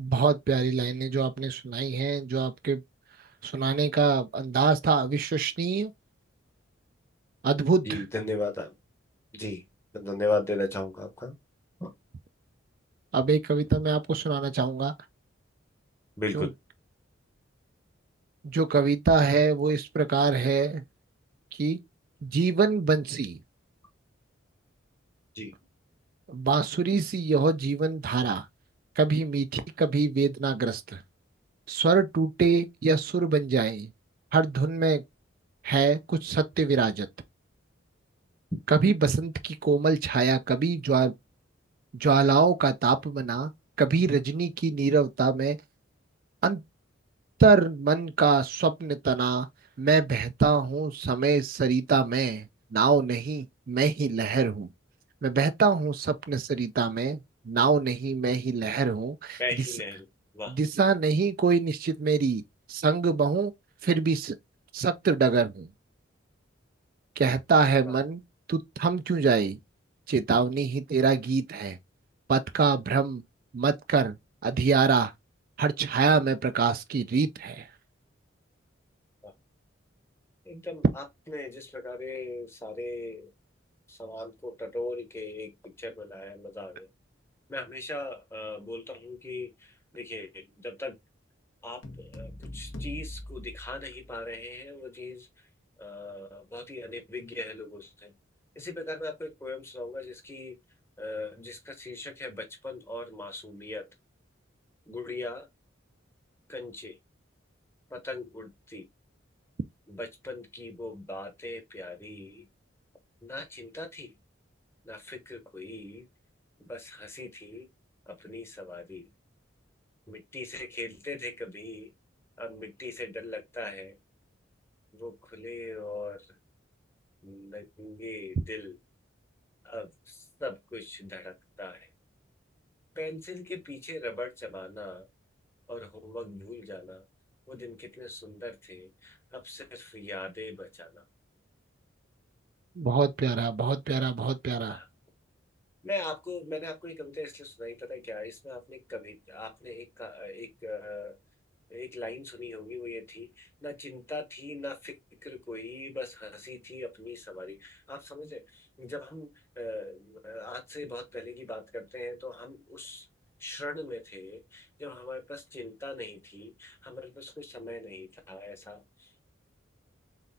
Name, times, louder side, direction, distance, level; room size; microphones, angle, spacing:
voice 1, 0.0-2.8 3.4-5.9 7.4-8.1 13.1-14.9 16.3-16.5 18.4-20.8 21.5-21.8 22.2-23.4 26.3-28.5 29.0-31.0 31.7-33.9 34.3-35.0 35.6-37.1 38.7-41.1 42.0-43.5 43.8-45.6 46.4-46.6 47.4-49.5 49.8-52.5 52.7-54.7 55.2-57.2 57.5-59.8 60.5-62.4 62.7-63.5 63.8-64.4 64.7-65.7 67.2-68.2 68.5-69.6 70.1-71.8 72.3-73.2 73.5-74.1 74.4-75.1 75.6-77.7 142.8-144.8, right 5 dB, 45° right, 0.3 m, -24 dB
voice 2, 7.9-8.7 9.3-9.6 9.9-11.3 11.8-11.9 16.2-16.5 25.4-25.5 59.4-60.0 60.4-60.5 80.5-80.8 81.3-83.3 84.0-85.5 85.8-86.8 87.5-89.5 89.9-90.9 91.6-91.8 92.1-92.3 92.5-95.2 95.8-97.9 98.6-100.5 101.0-103.8 104.9-105.4 106.5-106.9 107.9-108.8 110.0-112.4 113.2-114.1 114.9-116.0 116.7-117.6 118.2-119.0 120.1-121.9 122.4-123.9 125.0-126.2 127.2-128.7 129.7-129.9 130.4-131.3 131.6-131.8 133.0-135.0 135.7-137.0 137.5-138.9 139.4-140.9 143.9-144.0 144.7-144.8 145.8-151.1 151.7-153.3 153.6-154.9 155.2-158.4 158.8-159.3 159.6-160.0 160.2-163.0 163.4-168.8, left 2 dB, 15° left, 0.8 m, -38 dB
sound 1, 91.8-94.4, left 1 dB, 85° left, 1.2 m, -42 dB
4.0 x 3.7 x 2.6 m
head